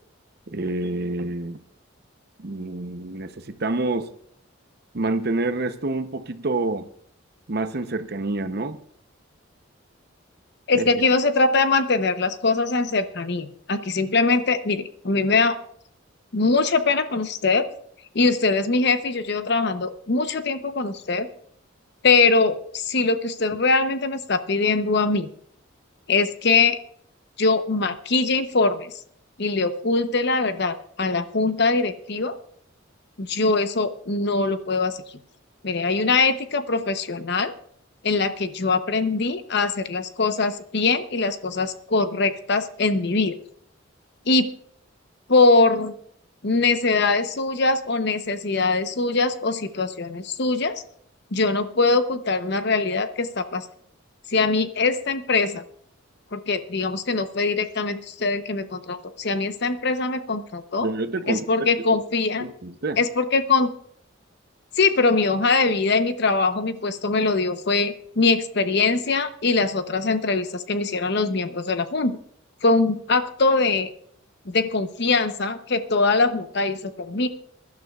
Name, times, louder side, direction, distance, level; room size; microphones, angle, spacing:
voice 1, 0.5-1.6 2.4-4.1 4.9-6.9 7.5-8.8 10.7-10.8 60.8-61.5 61.9-62.0 62.4-63.0, right 2 dB, 50° right, 0.8 m, -27 dB
voice 2, 10.7-15.5 16.3-17.7 18.1-21.3 22.0-25.3 26.1-26.8 27.4-28.9 29.4-32.3 33.2-35.0 35.6-37.5 38.0-43.4 44.3-44.5 45.3-45.9 46.4-50.7 51.3-53.7 54.3-55.6 56.3-60.9 61.3-62.4 63.0-63.7 64.8-72.2 72.6-73.9 74.5-77.3, left 3 dB, 55° left, 0.9 m, -22 dB
22.5 x 12.0 x 2.4 m
head